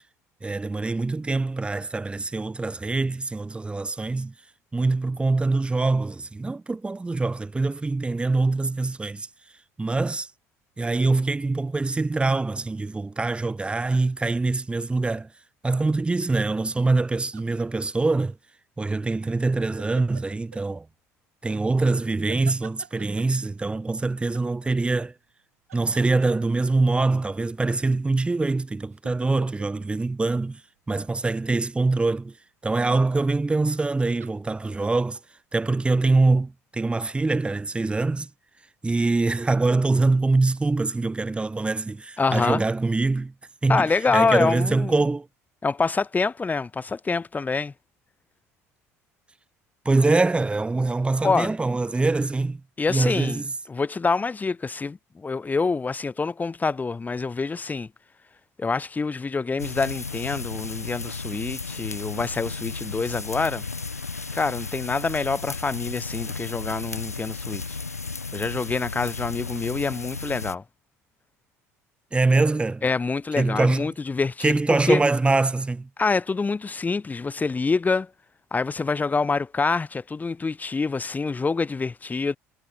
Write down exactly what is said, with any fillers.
É, demorei muito tempo para estabelecer outras redes, assim, outras relações, muito por conta dos jogos, assim, não por conta dos jogos, depois eu fui entendendo outras questões, mas e aí eu fiquei com um pouco esse trauma, assim, de voltar a jogar e cair nesse mesmo lugar. Mas como tu disse, né, eu não sou mais a pesso- a mesma pessoa, né? Hoje eu tenho trinta e três anos aí, então tenho outras vivências, outras experiências, então com certeza eu não teria não seria da- do mesmo modo, talvez parecido contigo aí, tu tem teu computador, tu joga de vez em quando, mas consegue ter esse controle. Então é algo que eu venho pensando aí, voltar para os jogos, até porque eu tenho, tenho uma filha, cara, de seis anos, e agora eu tô usando como desculpa, assim, que eu quero que ela comece a Aham. jogar comigo. Ah, Aí legal, é quero ver se eu, um, co- é um passatempo, né? Um passatempo também. Pois é, cara, é um, é um Ó, passatempo, é um lazer, assim, e e às assim, vezes. vou te dar uma dica. Se eu, eu, assim, eu tô no computador, mas eu vejo assim, eu acho que os videogames da Nintendo, o Nintendo Switch, ou vai sair o Switch dois agora, cara, não tem nada melhor pra família assim do que jogar no Nintendo Switch. Eu já joguei na casa de um amigo meu e é muito legal. É mesmo, cara? O É muito que que tu legal, é achou, muito que divertido, que tu achou porque mais massa, assim? ah, é tudo muito simples. Você liga, aí você vai jogar o Mario Kart, é tudo intuitivo assim, o jogo é divertido.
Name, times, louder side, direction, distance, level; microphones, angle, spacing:
voice 1, 0.4-4.3 4.7-9.3 9.8-10.3 10.8-15.3 15.6-18.4 18.8-20.9 21.4-25.1 25.7-30.6 30.9-32.4 32.6-35.2 35.5-38.3 38.8-43.3 43.6-45.3 49.8-52.6 52.9-53.5 72.1-72.8 73.4-73.9 74.4-75.9, right 3 dB, 15° right, 0.6 m, -24 dB
sound 1, 17.2-18.4 19.8-20.6 22.0-23.4 24.0-25.4 25.7-26.6 28.4-31.1 33.5-33.9 34.2-35.2, right 9 dB, 75° right, 8.0 m, -49 dB
voice 2, 42.2-42.6 43.7-45.0 45.6-47.7 51.2-51.5 52.8-53.4 53.7-57.9 58.6-63.6 64.3-67.8 68.3-70.6 72.8-75.0 76.0-78.1 78.5-82.4, left 4 dB, 20° left, 1.7 m, -26 dB
sound 2, 59.6-70.6, left 4 dB, 90° left, 0.9 m, -34 dB
figure-of-eight pair, 60°, 8 cm